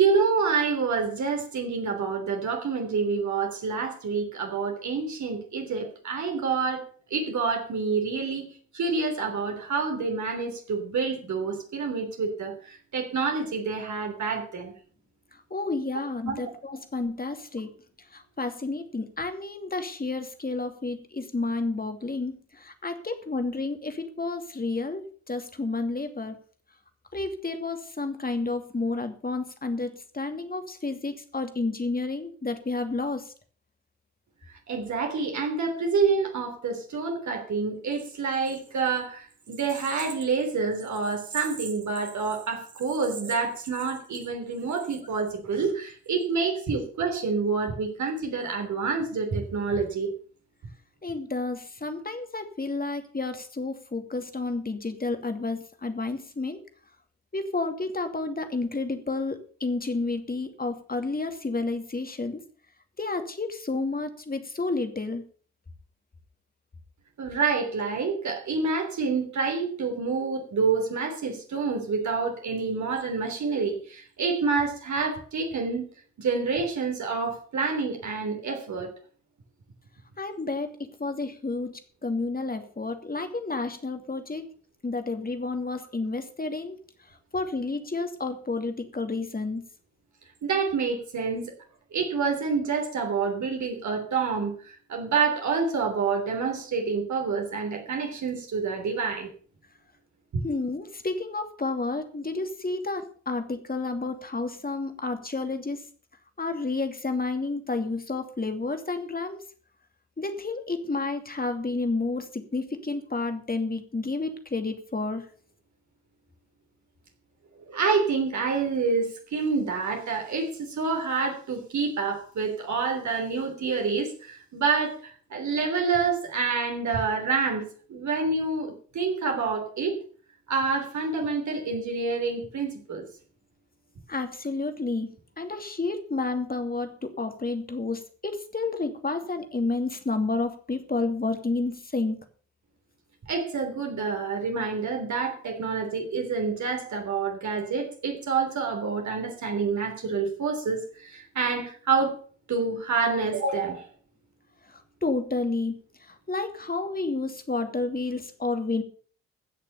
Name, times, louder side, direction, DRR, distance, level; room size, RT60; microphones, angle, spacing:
voice 1, 0.0-6.8 7.1-14.7 16.3-16.5 34.7-50.1 67.2-75.8 76.2-78.9 90.4-91.5 91.9-99.3 117.7-130.0 130.5-133.0 143.3-152.2 152.5-153.8, right 5 dB, 60° right, 3 dB, 3.4 m, -28 dB
voice 2, 15.5-17.7 18.1-26.4 27.1-33.2 51.0-56.6 57.3-62.4 63.0-65.2 80.2-84.5 84.8-86.8 87.3-89.6 100.4-105.8 106.4-109.4 110.2-115.2 134.1-135.1 135.4-142.2 154.7-155.7 156.0-158.8, left 3 dB, 25° left, 8 dB, 2.7 m, -30 dB
15.5 x 6.7 x 6.9 m, 0.43 s
hypercardioid pair, 40°, 33 cm